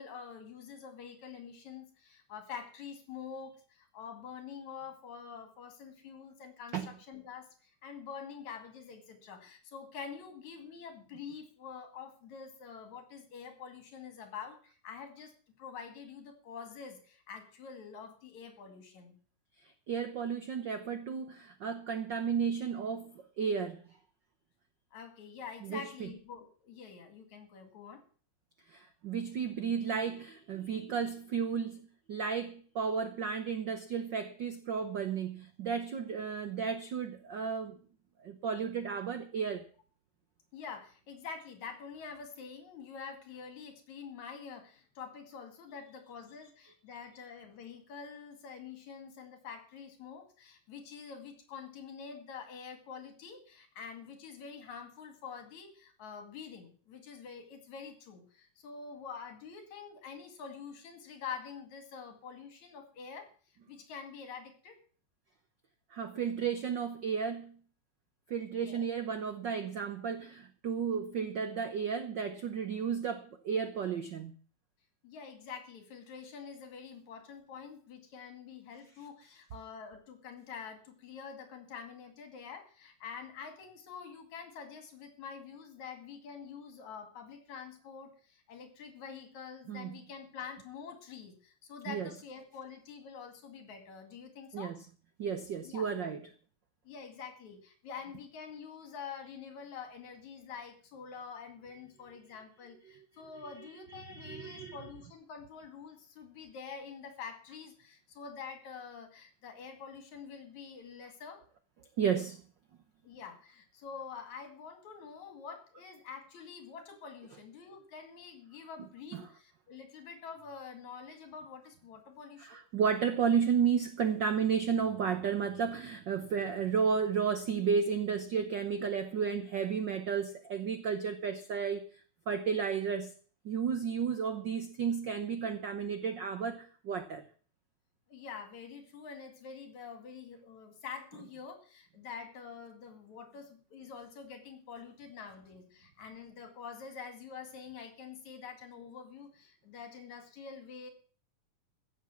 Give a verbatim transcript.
uh, uses of vehicle emissions, uh, factory smokes, or burning of uh, fossil fuels and construction dust, and burning damages, et cetera. So, can you give me a brief uh, of this? Uh, what is air pollution is about? I have just provided you the causes actual of the air pollution. Air pollution refer to a contamination of air, Okay, yeah, which exactly. we Go, yeah, yeah. You can go, go on. which we breathe, like vehicles fuels, like power plant, industrial factories, crop burning, that should uh, that should uh, polluted our air. Yeah, exactly. That only I was saying. You have clearly explained my uh, topics also, that the causes, that uh, vehicles emissions and the factory smokes, which is which contaminate the air quality, and which is very harmful for the uh, breathing. Which is very, it's very true. So, uh, do you think any solutions regarding this uh, pollution of air which can be eradicated? Huh, filtration of air, filtration Yes. air, one of the example to filter the air, that should reduce the air pollution. Yeah, exactly. Filtration is a very important point which can be help to uh, to conta- to clear the contaminated air. And I think so. You can suggest with my views that we can use uh, public transport, electric vehicles, that we Hmm. can plant more trees so that the Yes, air quality will also be better. Do you think so? yes, yes, yes, you Yeah. are right. Yeah, exactly. We, and we can use uh, renewable uh, energies like solar and winds, for example. So, uh, do you think various pollution control rules should be there in the factories so that uh, the air pollution will be lesser? Yes. Yeah. So, uh, I want to know what is actually water pollution. Do you can me give a brief, little bit of uh, knowledge about what is water pollution? Water pollution means contamination of water, मतलब uh, f- raw raw seaways, industrial chemical effluent, heavy metals, agriculture pesticide, fertilizers. Use use of these things can be contaminated our water. Yeah, very true, and it's very uh, very uh, sad to hear that uh, the water is also getting polluted nowadays. And in the causes, as you are saying, I can say that an overview, that industrial waste,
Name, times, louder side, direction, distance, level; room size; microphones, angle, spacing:
voice 1, 0.0-15.3 15.6-19.2 24.9-28.0 40.5-63.3 63.7-64.8 68.6-68.9 75.0-94.7 95.6-95.9 96.9-111.4 113.0-122.6 138.1-150.9, left 6 dB, 75° left, 3.6 m, -46 dB
voice 2, 19.9-23.8 25.6-26.1 28.7-37.8 38.2-39.6 65.9-67.5 68.3-74.3 89.7-90.0 91.9-92.1 94.5-94.8 95.2-96.2 103.9-104.8 112.0-112.4 119.1-119.2 122.4-131.9 132.3-133.1 133.4-137.2, right 6 dB, 70° right, 1.0 m, -33 dB
15.5 x 7.6 x 7.2 m
omnidirectional pair, 3.3 m